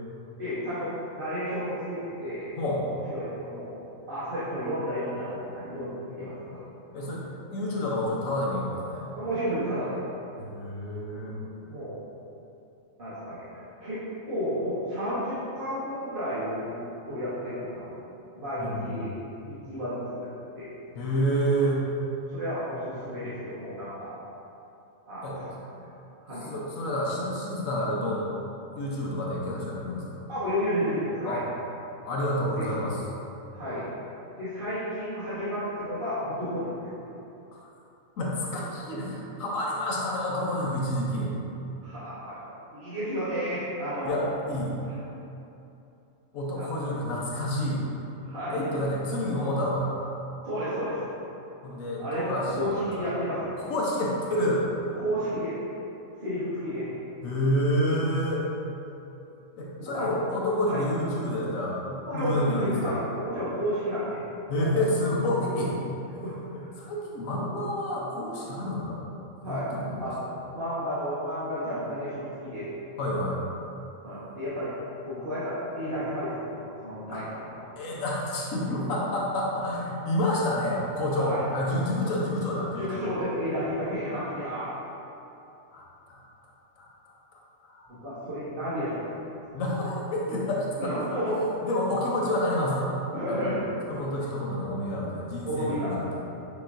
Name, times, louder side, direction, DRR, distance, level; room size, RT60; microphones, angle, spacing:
voice 1, 0.4-2.5 2.9-3.8 4.1-6.6 9.1-10.0 11.6-12.0 13.0-14.0 14.3-17.9 18.3-19.1 19.4-20.3 20.5-20.7 22.3-24.2 25.1-25.9 26.2-26.5 30.3-31.4 32.4-32.7 33.5-33.9 34.4-36.9 41.8-44.3 44.9-45.0 46.5-47.0 48.2-48.7 50.4-51.0 52.0-53.5 54.9-55.5 56.2-56.9 59.8-60.2 60.7-60.8 62.0-64.2 64.6-64.8 66.2-66.3 69.4-69.7 70.0-70.2 70.5-72.7 74.0-74.7 75.0-77.7 81.2-81.4 82.8-84.7 87.9-89.3 90.8-91.4 93.1-93.6 95.4-96.2, equal, 45° right, -13 dB, 1.2 m, -32 dB
voice 2, 6.9-9.1 10.4-11.4 18.6-19.0 20.9-21.9 25.2-25.4 26.5-28.3 28.7-30.2 31.3-31.4 32.0-33.0 37.5-37.7 38.2-41.3 44.1-44.7 46.3-47.9 48.5-49.9 51.6-53.1 53.6-54.7 57.2-58.5 59.6-63.0 64.5-65.8 66.1-66.2 66.8-69.0 69.4-70.1 73.0-73.4 77.1-77.2 77.8-83.0 85.7-85.8 86.1-86.2 86.8-86.9 87.3-87.8 89.5-91.2 91.6-92.9 93.3-93.5 93.9-96.2, left 1 dB, 90° left, -4 dB, 1.2 m, -29 dB
6.5 x 3.1 x 2.5 m, 2.8 s
omnidirectional pair, 1.4 m